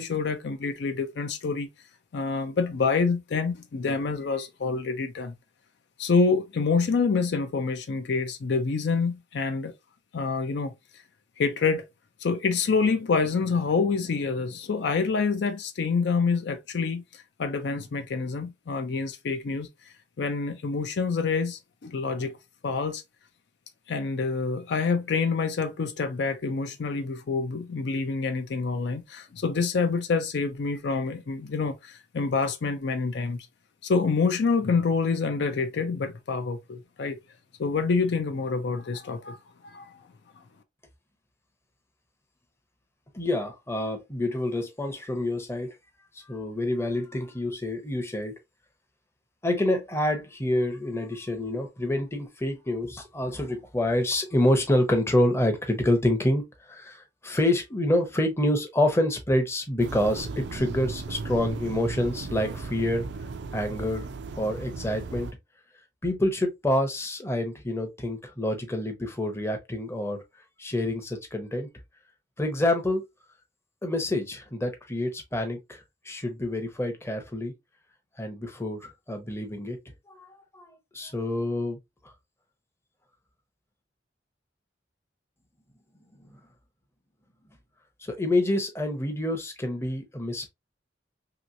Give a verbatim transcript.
showed a completely different story. Uh, but by then, damage was already done. So emotional misinformation creates division and uh, you know hatred. So it slowly poisons how we see others. So I realized that staying calm is actually a defense mechanism uh, against fake news. When emotions rise, logic falls, and uh, I have trained myself to step back emotionally before b- believing anything online. So this habit has saved me from em- you know embarrassment many times. So emotional control is underrated but powerful, right? So what do you think more about this topic? Yeah, uh, beautiful response from your side. So very valid thing you say you shared. I can add here, in addition, you know, preventing fake news also requires emotional control and critical thinking. Fake, you know, fake news often spreads because it triggers strong emotions like fear, anger, or excitement. People should pause and, you know, think logically before reacting or sharing such content. For example, a message that creates panic should be verified carefully and before uh, believing it. So, so images and videos can be uh,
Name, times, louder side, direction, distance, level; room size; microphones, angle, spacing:
voice 1, 0.0-1.7 2.1-5.3 6.0-9.7 10.1-10.7 11.4-11.9 12.2-19.7 20.2-22.3 22.6-23.0 23.9-33.5 33.8-37.2 37.6-39.4 39.6-39.9, left 4 dB, 65° left, 0.4 m, -27 dB
voice 2, 43.1-45.7 46.3-48.4 49.4-63.1 63.5-64.1 64.4-65.3 66.0-70.2 70.6-71.7 72.4-73.0 73.8-77.5 78.2-79.8 80.1-80.7 80.9-81.8 86.3-86.4 88.0-90.5, left 1 dB, 15° left, 0.7 m, -27 dB
sound 1, 59.8-65.3, right 4 dB, 65° right, 0.4 m, -36 dB
3.0 x 2.9 x 2.5 m
head